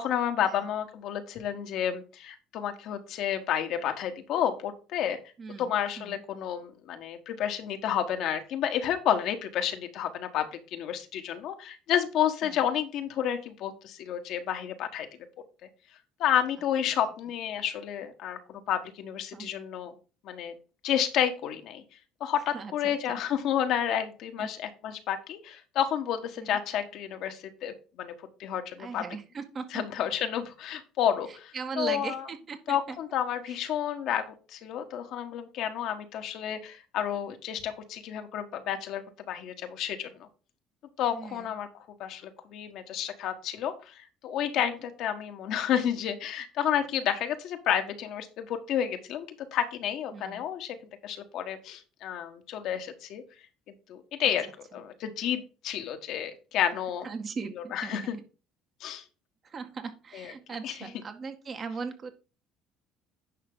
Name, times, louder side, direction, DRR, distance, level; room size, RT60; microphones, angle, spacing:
voice 1, 0.0-5.2 5.6-15.1 16.2-19.9 20.2-20.5 20.8-21.8 22.2-28.1 28.4-29.0 29.7-32.3 32.7-40.3 41.0-50.8 51.0-53.2 53.9-54.5 54.7-57.1 57.7-58.1 58.8-59.0 60.1-60.3 60.6-60.8, left 9 dB, 65° left, 7 dB, 1.5 m, -30 dB
voice 2, 5.4-6.2 12.4-12.6 19.3-19.5 22.5-23.2 24.4-24.5 26.4-26.6 28.8-29.8 31.5-33.0 33.5-33.6 41.1-41.5 50.1-50.5 57.0-58.2 59.4-62.1, right 5 dB, 45° right, 7 dB, 1.8 m, -39 dB
10.0 x 5.9 x 3.9 m, 0.35 s
hypercardioid pair, 65°, 0 cm